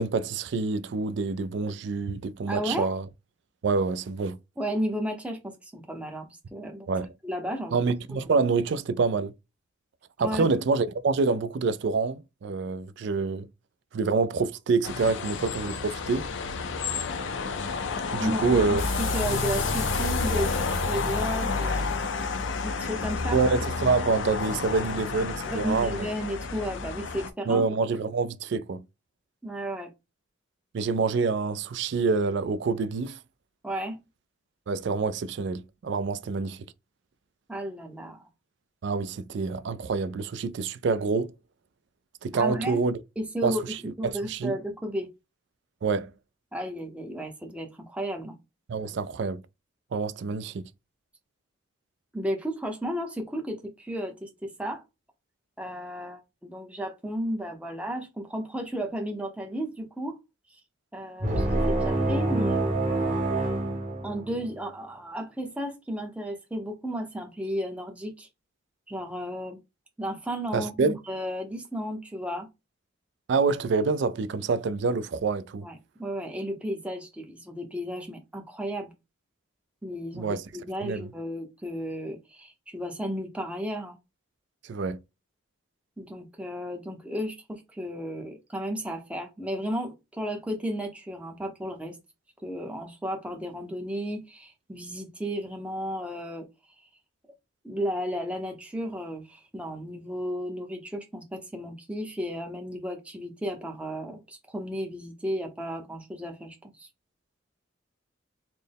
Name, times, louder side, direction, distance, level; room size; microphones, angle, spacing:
voice 1, 0.0-3.0 3.6-4.4 6.9-7.1 7.7-9.3 10.2-13.5 13.9-16.3 18.1-18.8 23.3-26.1 27.5-28.8 30.7-33.2 34.7-36.6 38.8-41.3 42.2-42.9 43.4-44.6 45.8-46.1 48.7-49.4 49.9-50.6 70.5-71.0 73.3-75.7 80.1-80.4 80.8-81.1 84.7-85.0, right 4 dB, 55° right, 0.3 m, -27 dB
voice 2, 2.5-3.0 4.6-6.9 7.2-7.8 10.2-10.4 18.2-20.5 20.9-21.9 22.6-23.4 25.5-27.6 29.4-29.9 33.6-34.0 37.5-38.2 42.3-42.8 43.2-43.6 44.0-45.1 46.5-48.4 52.1-54.8 55.6-60.2 60.9-63.0 64.0-68.3 68.9-69.6 70.0-72.5 75.6-78.9 79.8-84.0 86.0-92.0 92.4-96.4 97.6-106.9, equal, 5° right, 0.6 m, -33 dB
sound 1, 14.8-27.3, left 4 dB, 60° left, 0.4 m, -30 dB
sound 2, 18.8-22.4 23.1-23.2, left 6 dB, 80° left, 1.0 m, -38 dB
sound 3, 61.2-64.5, right 2 dB, 35° right, 1.2 m, -26 dB
4.1 x 2.0 x 3.4 m
head